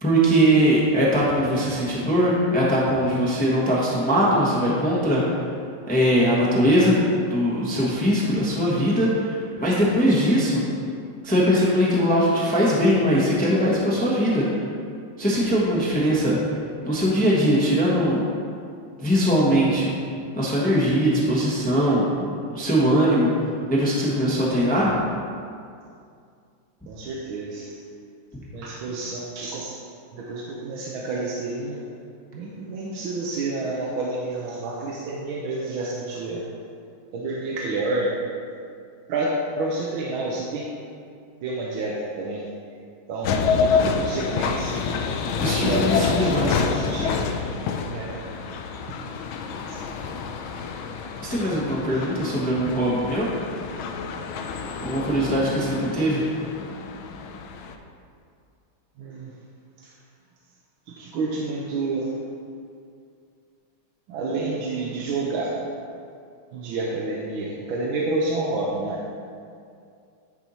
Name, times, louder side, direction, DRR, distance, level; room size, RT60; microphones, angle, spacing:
voice 1, 0.0-5.2 5.9-10.6 11.2-14.4 15.2-16.4 16.8-18.2 19.0-19.9 20.3-23.3 23.7-24.9 45.4-46.5 51.2-53.3 54.8-56.2, equal, 5° left, -6 dB, 0.8 m, -21 dB
voice 2, 26.9-27.8 28.5-29.9 30.1-31.8 32.3-36.5 37.1-38.1 39.1-40.7 41.4-42.4 43.1-44.8 45.5-47.3 47.9-48.2 49.1-49.2 49.7-49.8 51.9-52.0 59.0-59.3 59.8-59.9 60.9-62.1 64.1-65.6 66.5-69.0, right 2 dB, 75° right, -3 dB, 1.6 m, -29 dB
sound 1, 43.2-57.8, left 5 dB, 75° left, 1.3 m, -28 dB
10.5 x 4.5 x 4.1 m, 2.3 s
omnidirectional pair, 2.3 m